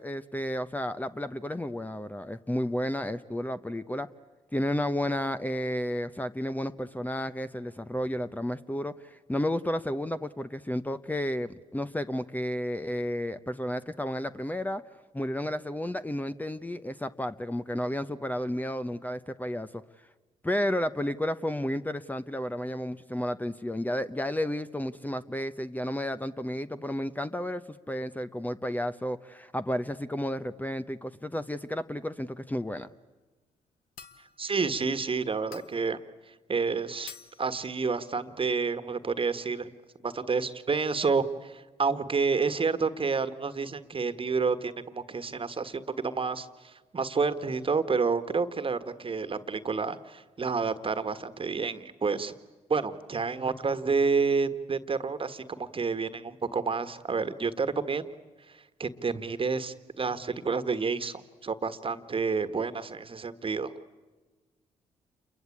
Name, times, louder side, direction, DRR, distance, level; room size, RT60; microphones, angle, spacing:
voice 1, 0.0-4.1 4.5-14.8 15.1-19.8 20.4-27.6 27.9-32.9, left 1 dB, 10° left, 11 dB, 0.9 m, -32 dB
sound 1, 34.0-34.4 35.5-35.9 37.1-37.6, left 8 dB, 80° left, 1.5 m, -47 dB
voice 2, 34.4-36.0 36.5-37.1 37.4-39.7 40.0-46.5 46.9-52.3 52.7-58.1 58.8-61.1 61.4-63.7, right 4 dB, 40° right, 11 dB, 1.6 m, -29 dB
28.5 x 23.0 x 8.7 m, 1.2 s
supercardioid pair, 55°, 14 cm